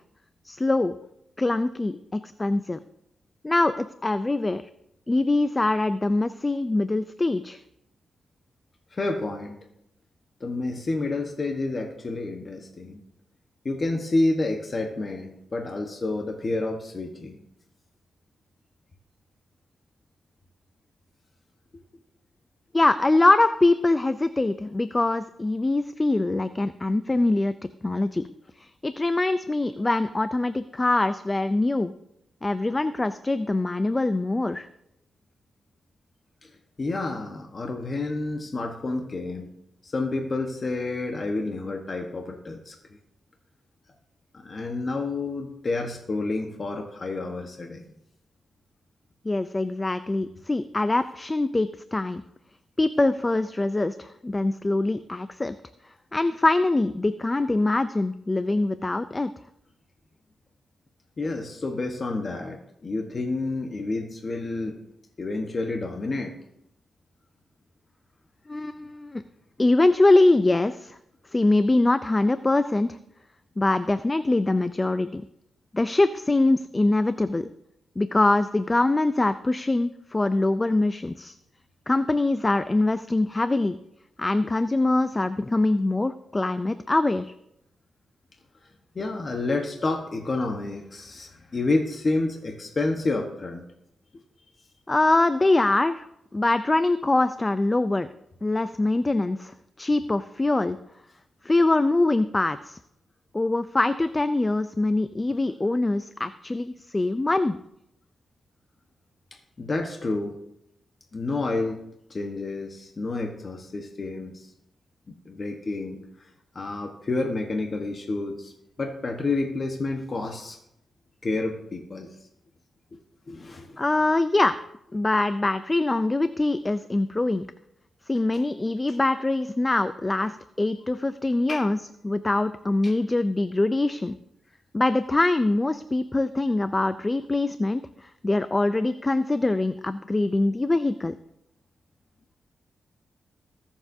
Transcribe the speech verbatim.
Slow, clunky, expensive. Now it's everywhere. E Vs are at the messy middle stage. Fair point. The messy middle stage is actually interesting. You can see the excitement, but also the fear of switching. Yeah, a lot of people hesitate because E Vs feel like an unfamiliar technology. It reminds me when automatic cars were new, everyone trusted the manual more. Yeah, or when smartphone came, some people said I will never type of a touch screen. And now they are scrolling for five hours a day. Yes, exactly. See, adaptation takes time. People first resist, then slowly accept, and finally they can't imagine living without it. Yes, so based on that, you think E Vs will eventually dominate? Hmm, eventually, yes. See, maybe not one hundred percent, but definitely the majority. The shift seems inevitable because the governments are pushing for lower emissions. Companies are investing heavily and consumers are becoming more climate aware. Yeah, let's talk economics. E Vs seems expensive upfront. Uh, they are, but running costs are lower, less maintenance, cheaper fuel, fewer moving parts. Over five to ten years, many E V owners actually save money. That's true. No oil changes, no exhaust systems, braking, uh, fewer mechanical issues, but battery replacement costs scare people. Uh, yeah, but battery longevity is improving. See, many E V batteries now last eight to fifteen years without a major degradation. By the time most people think about replacement, they are already considering upgrading the vehicle.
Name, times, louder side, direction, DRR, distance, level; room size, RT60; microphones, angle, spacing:
voice 1, 0.4-1.0 1.4-2.8 3.4-4.6 5.1-7.6 22.7-27.5 27.8-28.3 28.6-31.9 32.4-34.7 49.2-52.2 52.8-55.5 56.1-59.3 68.5-69.2 69.6-71.0 71.3-73.0 73.6-75.2 75.7-77.5 78.0-81.3 81.9-83.8 84.2-87.3 94.9-96.0 96.3-98.1 98.4-100.8 101.4-102.8 103.3-107.6 123.8-124.6 124.9-127.4 128.1-131.8 132.0-134.1 134.7-141.1, left 2 dB, 20° left, 12 dB, 0.4 m, -23 dB
voice 2, 8.9-9.5 10.4-13.0 13.6-17.4 36.4-36.5 36.8-39.5 39.8-42.8 44.3-47.8 61.2-64.8 65.2-66.3 88.9-93.6 109.6-110.4 111.1-114.5 115.2-118.5 118.8-120.6 121.2-122.1 123.3-123.8 131.5-131.7 132.8-132.9, left 2 dB, 40° left, 3 dB, 1.2 m, -29 dB
21.5 x 7.3 x 2.7 m, 0.79 s
cardioid pair, 85°, 0 cm